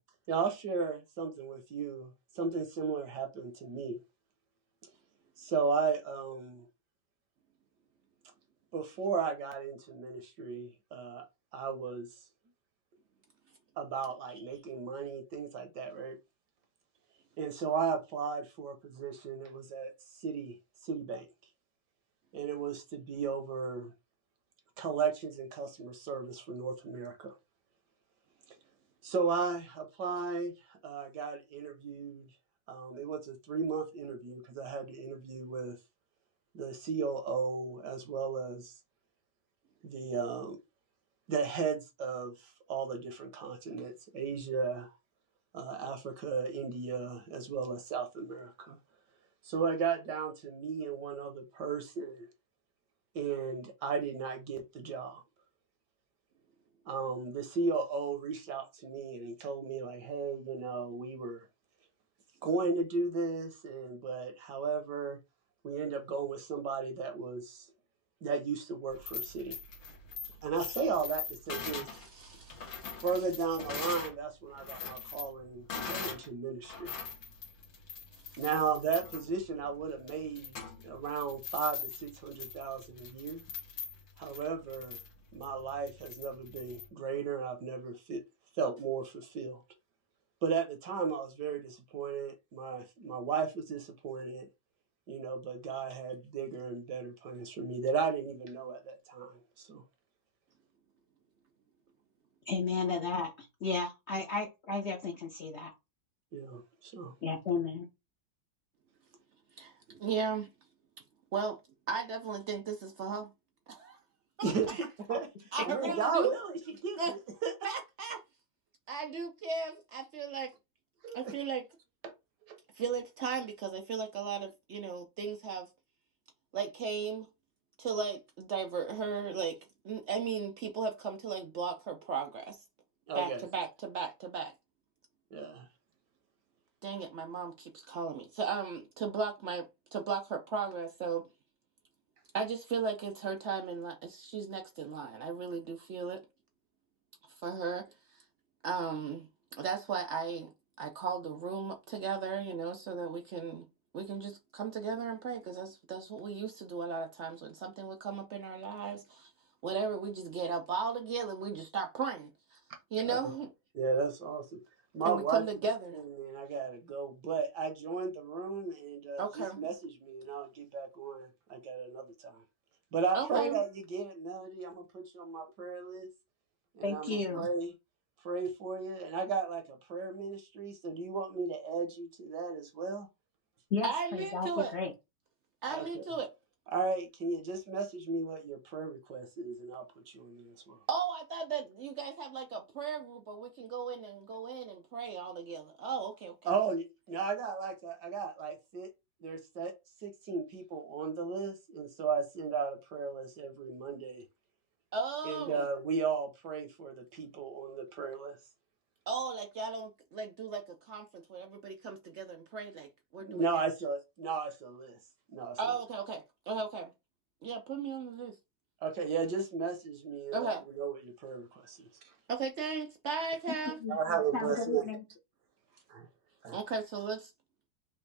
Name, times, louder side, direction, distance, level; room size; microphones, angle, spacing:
voice 1, 0.3-4.0 5.4-6.6 8.7-11.2 11.5-12.1 13.8-16.2 17.4-19.9 20.2-20.6 20.8-21.3 22.3-23.9 24.8-27.3 29.0-32.3 32.7-35.8 36.5-38.7 39.8-40.6 41.3-42.4 42.7-44.9 45.5-48.8 49.4-52.3 53.1-55.2 56.9-61.5 62.4-65.2 65.6-67.7 68.2-69.6 70.4-71.9 73.0-76.9 78.4-80.6 80.8-83.4 84.2-85.0 85.3-88.2 88.6-89.6 90.4-94.5 95.1-99.8 106.3-107.1 114.4-115.3 115.6-117.5 121.0-121.4 122.0-122.1 122.5-122.6 133.1-133.4 135.3-135.7 163.0-163.3 163.7-164.6 164.9-165.4 165.9-172.4 172.9-176.1 176.7-177.7 178.2-183.1 185.7-186.0 186.7-190.8 196.5-198.9 199.2-199.7 200.0-204.2 205.2-208.4 213.2-215.0 215.3-215.7 218.8-221.9 223.9-224.8 225.9-226.1 226.4-226.6, right 5 dB, 70° right, 1.5 m, -35 dB
sound 1, 68.9-74.1 74.5-76.3 76.6-86.9, left 6 dB, 85° left, 2.0 m, -42 dB
voice 2, 71.9-72.8 109.6-110.5 111.3-111.6 111.9-113.3 113.7-114.0 114.4-114.9 115.5-116.4 117.0-117.1 117.6-118.2 118.9-120.5 121.1-121.6 122.7-125.7 126.5-127.3 127.8-132.6 133.1-134.5 136.8-141.3 142.3-146.2 147.4-148.2 148.6-150.5 150.8-153.7 153.9-159.3 159.6-162.6 162.9-163.5 165.0-166.0 169.2-169.6 173.1-173.6 183.8-184.7 185.6-186.3 190.9-196.5 204.9-205.6 209.1-212.9 213.1-213.6 215.6-216.9 217.4-218.3 220.3-220.6 222.3-223.8 226.5-227.3, right 5 dB, 85° right, 0.6 m, -36 dB
voice 3, 102.5-105.7 107.2-107.8 115.1-115.2 115.8-115.9 176.8-177.5 183.7-184.9 223.5-224.0 224.3-225.0, left 4 dB, 55° left, 0.8 m, -34 dB
5.5 x 2.6 x 3.3 m
omnidirectional pair, 2.0 m